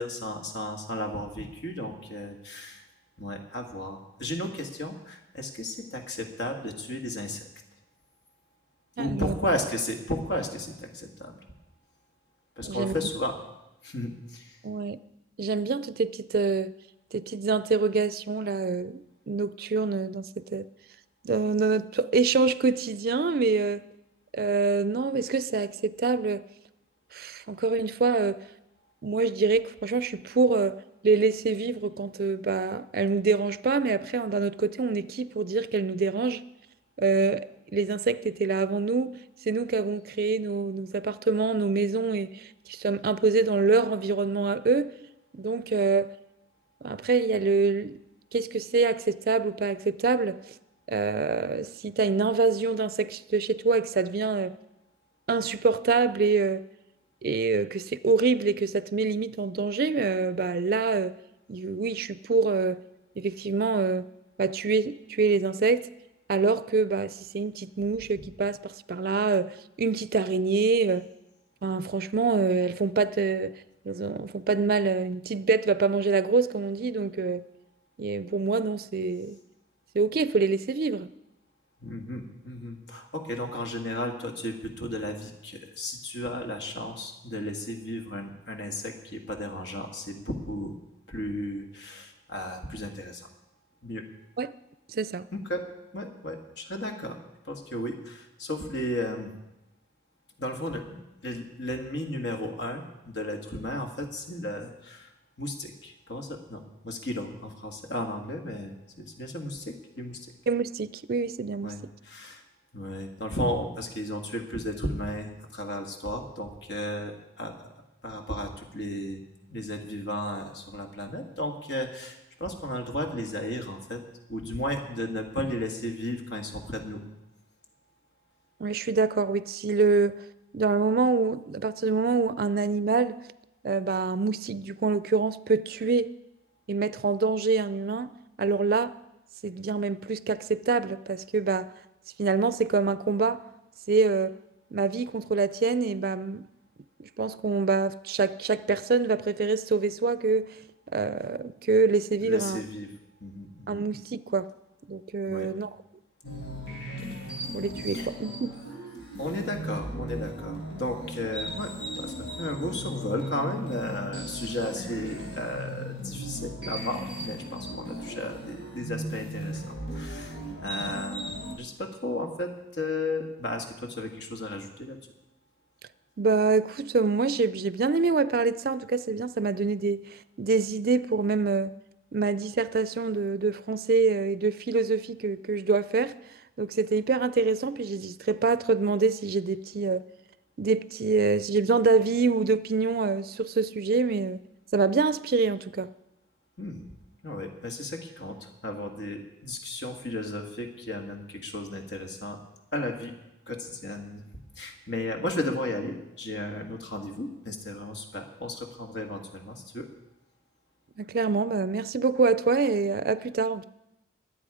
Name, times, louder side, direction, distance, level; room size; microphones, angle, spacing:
voice 1, 0.0-2.8 3.2-7.5 9.0-11.4 12.6-13.4 13.8-14.6 81.8-90.8 91.1-93.3 93.8-94.1 95.3-97.2 97.4-99.3 100.4-105.1 105.4-110.3 111.6-112.4 112.7-117.7 118.0-119.2 119.5-124.0 124.3-127.0 152.2-152.9 153.2-153.8 155.3-155.5 157.9-158.1 159.2-169.6 169.9-175.0 196.6-196.9 197.2-202.4 202.7-203.1 203.5-204.2 204.6-209.9, left 1 dB, 70° left, 1.9 m, -34 dB
voice 2, 9.0-9.3 12.6-12.9 14.6-15.0 15.4-16.7 17.1-20.7 21.2-23.8 24.3-26.4 27.1-28.4 29.0-36.4 37.0-37.5 37.7-39.2 39.5-44.9 45.3-46.1 46.8-48.0 48.3-50.4 50.9-54.6 55.3-56.6 57.2-61.2 61.5-62.8 63.2-64.1 64.4-65.9 66.3-71.1 71.6-73.5 73.8-77.5 78.0-79.4 79.9-81.1 94.4-94.5 94.9-95.3 110.5-111.7 128.6-130.2 130.5-133.2 133.6-136.1 136.7-138.1 138.4-138.9 139.4-141.7 142.2-143.4 143.9-144.4 144.7-146.4 147.0-150.5 150.9-152.6 153.7-154.5 154.9-155.7 157.5-158.5 176.2-181.7 182.1-186.1 186.6-190.0 190.6-194.4 194.7-195.9 211.0-213.6, right 4 dB, 50° right, 0.4 m, -25 dB
sound 1, 156.2-171.5, equal, 90° left, 4.9 m, -37 dB
22.0 x 8.3 x 5.0 m
head